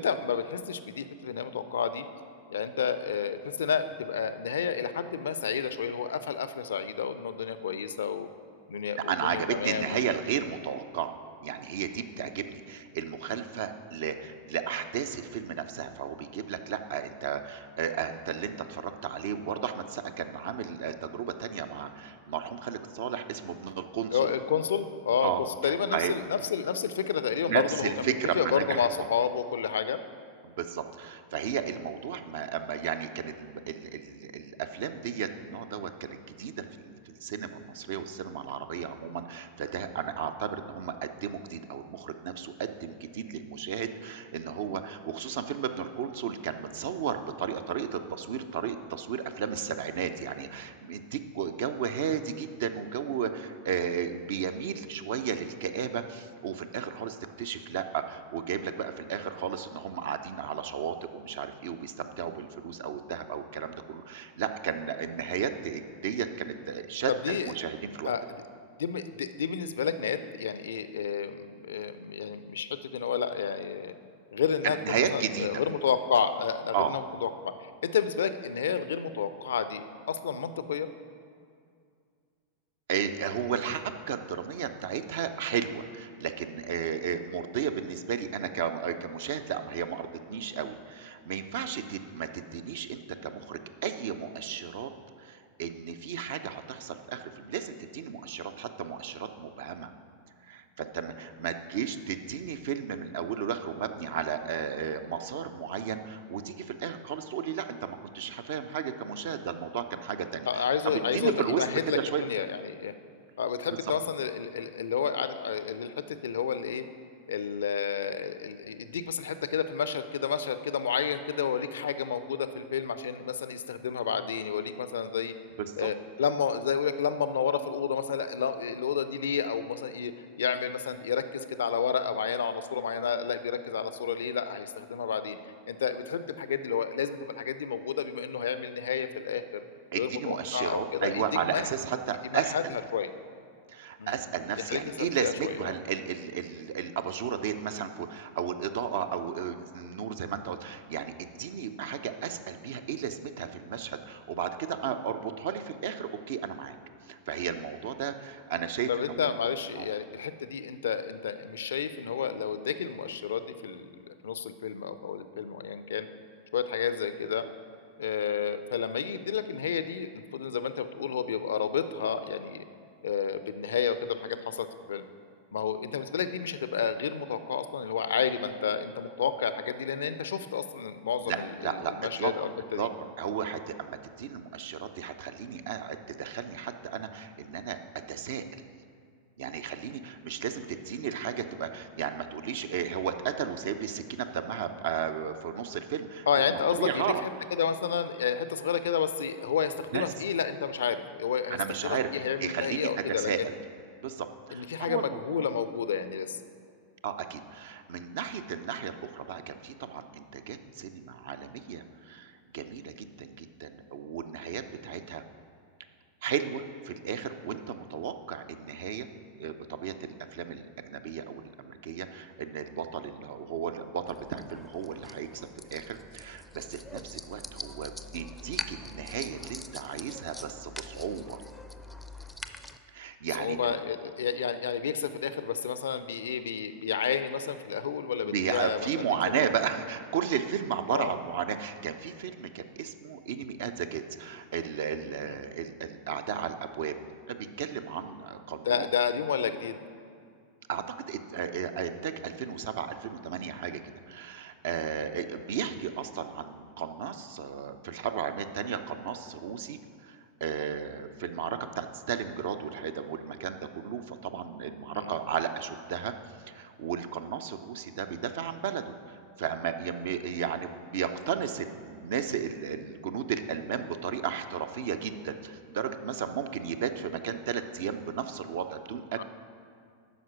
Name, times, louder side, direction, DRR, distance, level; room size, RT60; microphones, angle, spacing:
voice 1, 0.0-2.1 2.5-8.3 8.7-10.0 12.1-12.3 24.1-30.0 67.1-67.5 68.0-68.2 68.8-73.9 74.3-80.9 110.5-112.9 113.4-116.8 117.3-125.3 125.8-130.1 130.4-135.4 135.7-139.6 139.9-141.7 142.3-143.1 144.0-144.1 144.6-145.6 158.9-166.1 166.5-167.4 168.0-172.6 173.0-175.0 175.5-182.9 196.3-197.1 197.5-203.5 204.5-206.4 233.3-239.1 239.3-239.4 240.9-241.1 245.3-245.4 248.7-249.8 264.9-265.1 279.2-279.3, left 7 dB, 65° left, 13 dB, 0.4 m, -30 dB
voice 2, 9.1-24.2 25.2-26.2 27.5-29.1 30.4-68.1 74.6-75.6 76.7-76.9 82.9-94.9 95.2-99.9 100.5-111.6 111.9-112.2 113.8-113.9 125.6-125.9 139.9-142.7 143.7-156.7 157.1-159.3 159.8-159.9 181.3-187.8 188.1-188.6 189.4-197.2 199.9-200.1 201.5-202.1 202.4-203.6 204.0-205.4 207.0-215.2 216.2-219.1 219.4-231.4 232.9-233.7 238.2-247.0 247.3-248.9 250.7-253.8 254.1-266.1 266.5-268.9 269.4-279.2, right 8 dB, 55° right, 10 dB, 0.5 m, -34 dB
sound 1, 224.1-232.8, left 1 dB, ahead, 0.4 m, -43 dB
9.2 x 6.0 x 5.9 m, 2.2 s
figure-of-eight pair, 90°, 0 cm